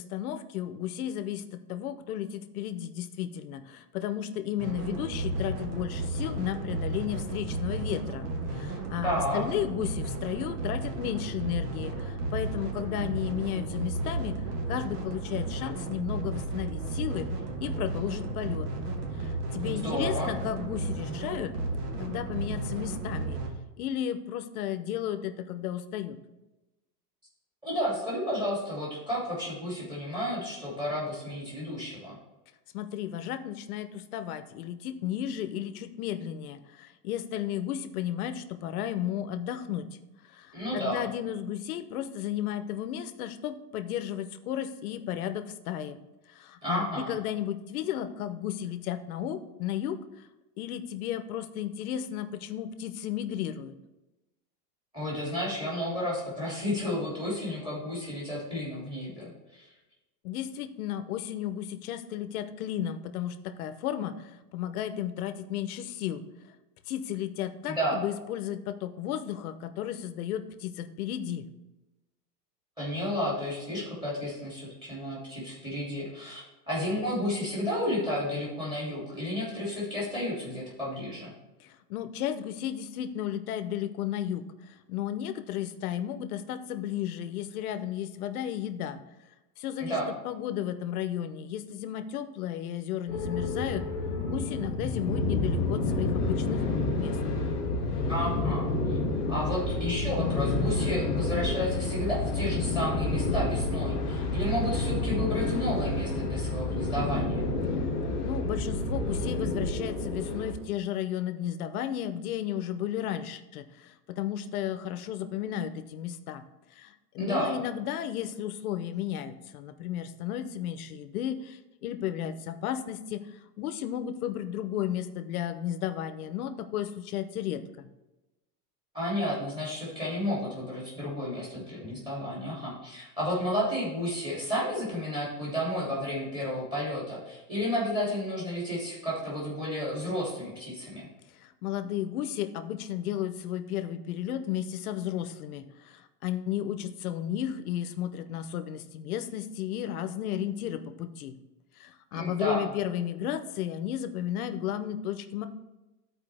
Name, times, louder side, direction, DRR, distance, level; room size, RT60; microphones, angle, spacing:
voice 1, 0.0-14.4 14.7-17.3 17.6-18.7 19.2-21.5 22.0-23.4 23.8-26.2 32.7-39.9 40.3-46.0 46.3-50.0 50.6-53.8 60.2-66.2 66.9-71.5 81.6-89.0 89.6-90.0 90.2-93.8 94.3-96.6 97.0-97.2 108.2-116.4 116.7-123.2 123.6-127.9 141.3-151.3 151.8-155.5, left 10 dB, 60° left, 9 dB, 0.8 m, -34 dB
sound 1, 4.6-23.5, right 2 dB, 70° right, 1.6 m, -33 dB
voice 2, 9.0-9.4 19.6-20.3 27.6-32.2 40.5-41.1 46.6-47.1 54.9-59.7 67.7-68.0 72.8-81.3 89.8-90.1 98.1-99.0 99.3-107.5 117.2-117.6 128.9-141.1 152.1-152.7, equal, 10° right, -7 dB, 2.7 m, -32 dB
sound 2, 93.1-110.5, left 2 dB, 10° left, 0.4 m, -29 dB
13.0 x 4.6 x 3.3 m, 1.0 s
supercardioid pair, 170°, 49 cm